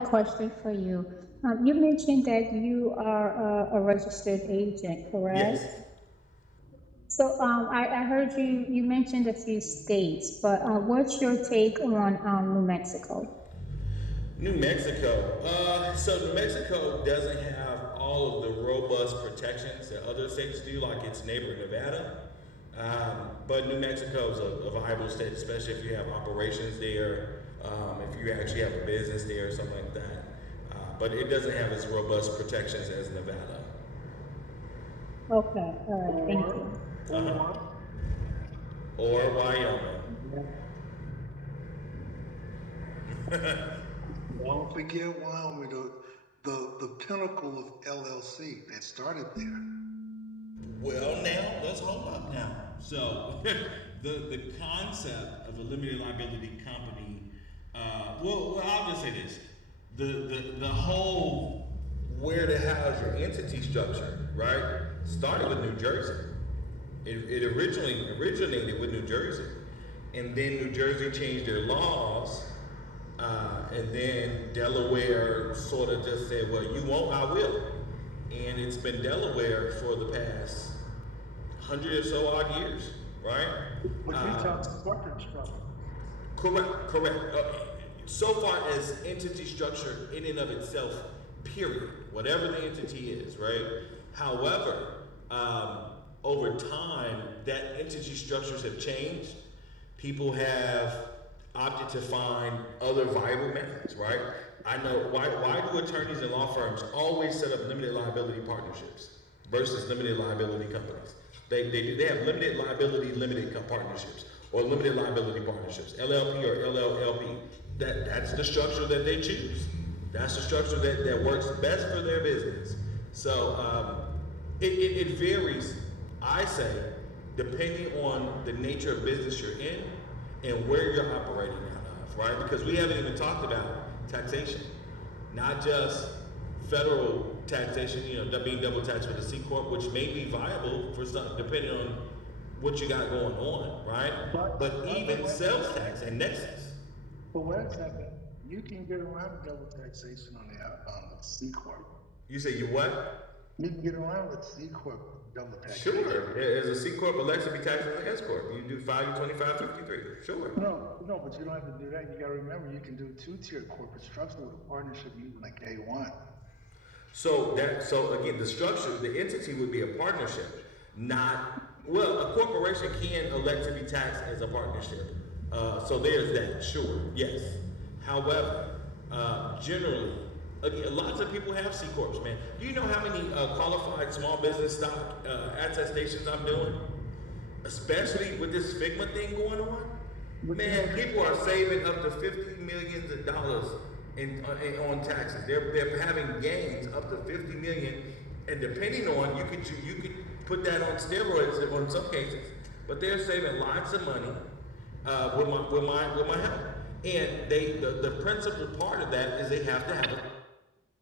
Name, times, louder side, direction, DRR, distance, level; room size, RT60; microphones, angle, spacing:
voice 1, 0.0-1.0 1.4-5.6 7.2-12.8 13.1-13.3 35.3-36.4, equal, 5° right, 4 dB, 1.5 m, -27 dB
voice 2, 0.7-1.7 2.1-2.2 3.0-4.1 4.3-5.7 6.7-7.2 8.7-8.8 9.5-9.8 10.1-10.2 13.4-44.5 50.6-59.4 59.9-85.1 85.4-101.2 101.5-109.1 109.4-147.4 147.8-147.9 148.3-148.8 150.1-150.9 152.3-152.9 155.6-160.5 161.7-161.9 163.1-164.2 164.5-164.6 165.3-165.6 166.7-171.4 171.8-210.2, left 2 dB, 45° left, 6 dB, 5.4 m, -32 dB
voice 3, 36.1-36.6 37.1-37.6 40.1-40.5 44.3-49.6 84.0-84.6 84.8-85.5 144.3-144.5 144.9-146.0 147.3-148.1 148.4-151.8 153.6-155.0 155.3-156.1 159.6-159.7 160.6-166.1 188.1-188.2 190.4-191.6, right 2 dB, 45° right, 6 dB, 2.5 m, -36 dB
sound 1, 49.4-54.8, equal, 80° right, 2.2 m, -45 dB
25.0 x 24.0 x 8.6 m, 0.95 s
head